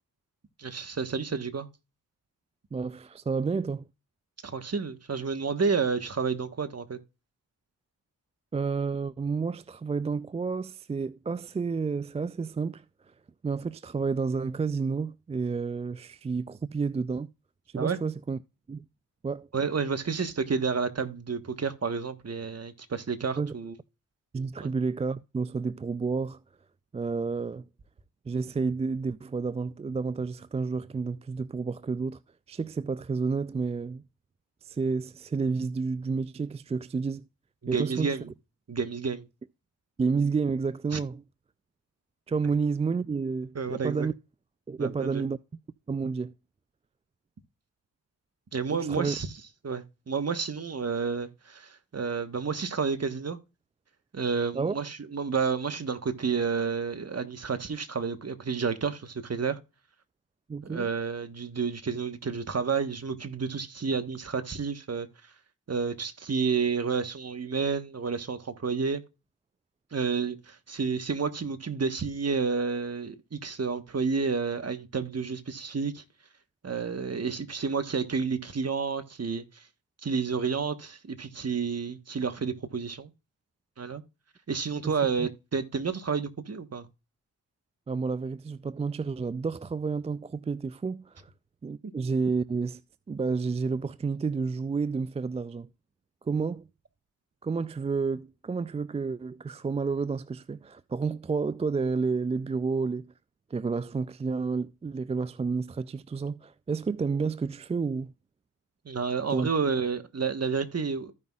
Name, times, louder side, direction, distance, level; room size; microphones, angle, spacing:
voice 1, 0.6-1.7 4.4-7.0 17.8-18.0 19.5-23.7 24.6-24.7 37.6-38.3 38.7-39.3 40.9-41.0 43.5-44.1 44.8-45.2 48.5-49.3 49.6-53.4 54.1-59.6 60.6-65.1 65.7-69.0 69.9-76.0 76.6-79.6 80.0-83.1 83.8-84.0 84.5-86.9 108.8-111.1, right 5 dB, 35° right, 1.3 m, -30 dB
voice 2, 2.7-3.8 8.5-12.8 13.4-17.3 17.7-18.4 18.7-18.8 19.2-19.5 23.4-23.5 24.3-26.4 26.9-27.7 28.3-32.2 32.5-34.0 34.6-37.2 37.7-38.2 40.0-41.2 42.3-44.1 44.7-45.4 45.9-46.3 48.8-49.2 54.5-54.8 60.5-60.9 85.2-85.3 87.9-91.3 91.6-92.8 93.1-95.7 96.3-96.7 97.4-103.1 103.5-108.1 109.3-109.5, right 4 dB, 15° right, 0.3 m, -30 dB
15.0 x 5.4 x 2.4 m
supercardioid pair, 40°, 41 cm